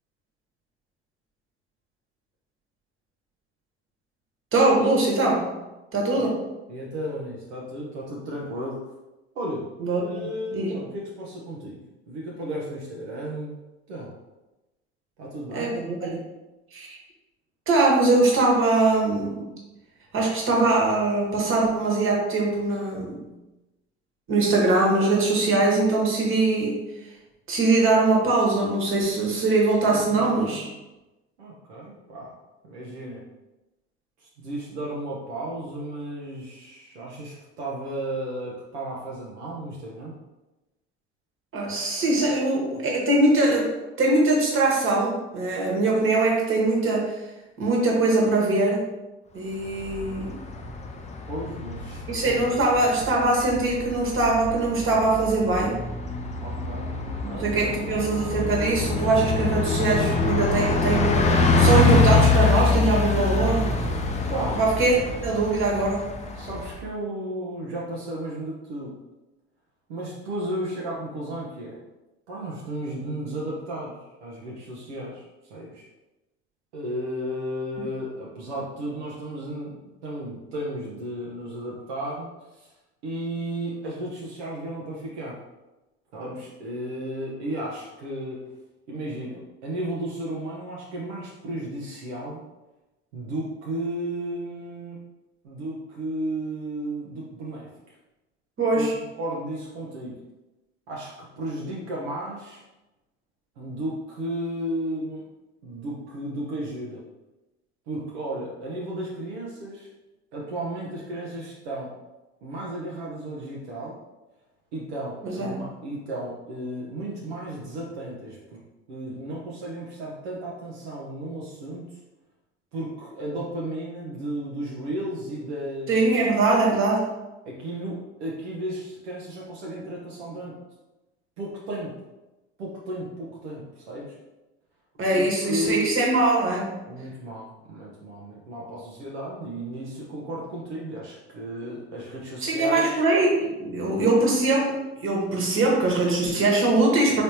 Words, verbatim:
Tô, Lúcio, então, está tudo? E então, Eunice, está tudo, está tudo tranquilo. Olha, Boa, eh, diz. então, o que é que se passa contigo? Vi que apagaste o Instagram. Então, está tudo É, bem? pá, olha, tá, mas eu estava, hum, acho que estava a passar demasiado tempo na- no Instagram, nas redes sociais, então decidi, decidi dar uma pausa. Não sei se seria voltar se não, mas Ok, pá, imagina. Decidiste dar uma pausa, mas achas que estava que estava a fazer mal no Instagram? ah, sim, sei, eu- é, tem muita, tem muita distração. Eh, a minha opinião é que tem muita, muita coisa para ver. E, Pois, mas. e sei, não estava, estava a sentir que não estava, que não me estava a fazer bem. Ok, Não sei o ok. que é que tu pensas acerca disso. Tu achas que as redes sociais ainda têm, têm, são importantes para nós, têm algum valor? Pá, Pá, fiquei na dúvida agora. sabes que eu já pensei o mesmo de tu. Mas depois eu chego à conclusão que é, pá, nós temos de nos adaptar às redes sociais, percebes? Eh, apesar de tudo, nós temos, em- tam- temos de nos adaptar e as redes sociais vieram para ficar, sabes? Eh, e acho que, imagina, a nível do ser humano, eu acho que é mais prejudicial do que, do que, do que benéfico. Pois, Eu concordo disso contigo. Acho que prejudica mais do que, do que, do que ajuda. Porque, olha, a nível das crianças, atualmente as crianças estão mais agarradas ao digital e estão, pois é. ma- e estão eh, muito mais desatentas, porque eh, não conseguem prestar tanta atenção num assunto, porque a dopamina de- dos reels e Sim, é das. verdade, é verdade. Aquilo, aquilo as crianças já conseguem ter atenção durante pouco tempo. Pouco tempo, pouco tempo, percebes? É O isso, isso, que isso é mau, não é? é muito mal, muito mal, muito mal para a sociedade e nisso eu concordo contigo. Acho que as redes Sim, é mais sociais. por aí. Eu, eu percebo, eu percebo que as redes sociais são úteis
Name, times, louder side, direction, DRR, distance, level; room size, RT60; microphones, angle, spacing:
voice 1, 4.5-5.5 5.9-6.4 9.8-10.7 15.5-16.2 16.7-17.0 17.7-19.4 20.1-23.2 24.3-26.8 27.5-30.7 41.5-43.7 44.0-47.2 47.6-48.9 49.3-50.4 52.1-55.8 57.2-63.7 64.5-64.9 65.2-66.1 98.6-98.9 115.2-115.6 125.9-127.0 135.0-136.8 142.4-147.2, right 2 dB, 35° right, -2 dB, 1.4 m, -22 dB
voice 2, 6.7-8.8 9.3-9.7 10.0-11.8 12.1-14.1 15.2-15.7 29.9-30.7 31.4-32.3 32.6-33.2 34.2-40.2 51.3-52.4 56.4-56.9 57.3-57.9 64.3-64.6 66.3-69.0 69.9-71.8 72.3-75.2 75.5-75.8 76.7-82.7 83.0-85.4 86.1-88.5 88.9-92.4 93.1-95.0 95.4-97.7 98.7-100.2 100.9-102.6 103.6-105.2 105.6-107.0 107.9-109.9 110.3-112.0 112.4-114.0 114.7-118.6 118.9-121.8 122.7-126.1 127.4-130.6 131.4-132.0 132.6-134.2 135.1-136.0 136.9-143.0, right 1 dB, 75° right, -4 dB, 0.9 m, -34 dB
Bus, 49.7-66.8, left 3 dB, 20° left, 0.5 m, -25 dB
4.1 x 3.4 x 2.8 m, 1.0 s
hypercardioid pair, 65°, 34 cm